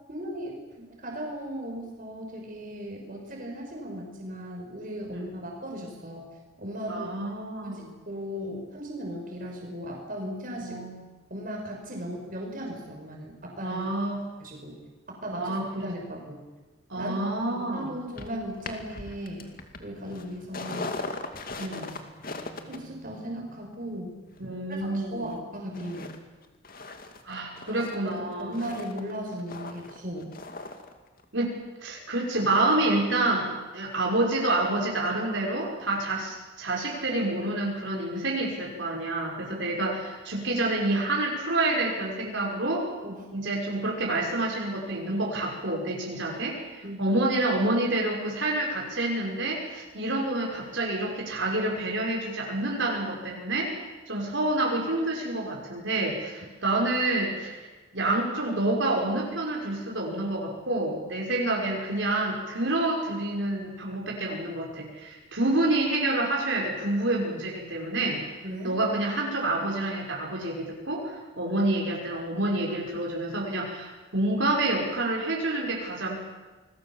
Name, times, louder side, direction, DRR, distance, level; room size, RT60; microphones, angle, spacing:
voice 1, 0.1-0.6 1.0-6.3 6.6-7.1 8.1-10.8 11.3-13.8 14.4-14.8 15.1-15.5 15.8-16.4 17.0-17.1 17.5-19.5 19.8-21.0 22.6-24.1 24.7-26.1 28.0-30.3 43.0-43.3 46.8-47.0 68.4-68.8, equal, 40° right, 0 dB, 6.0 m, -37 dB
voice 2, 6.9-7.9 10.6-10.9 13.6-14.2 15.3-15.9 16.9-17.9 21.6-21.9 24.4-25.3 27.2-28.5 31.3-42.9 43.3-53.7 54.1-57.7 57.9-68.2 68.6-76.2, right 2 dB, 60° right, -1 dB, 5.9 m, -28 dB
sound 1, 18.2-25.4 25.7-26.2 26.4-30.9 31.2-31.3, left 2 dB, 45° left, 2.4 m, -40 dB
29.0 x 21.5 x 7.5 m, 1.2 s
head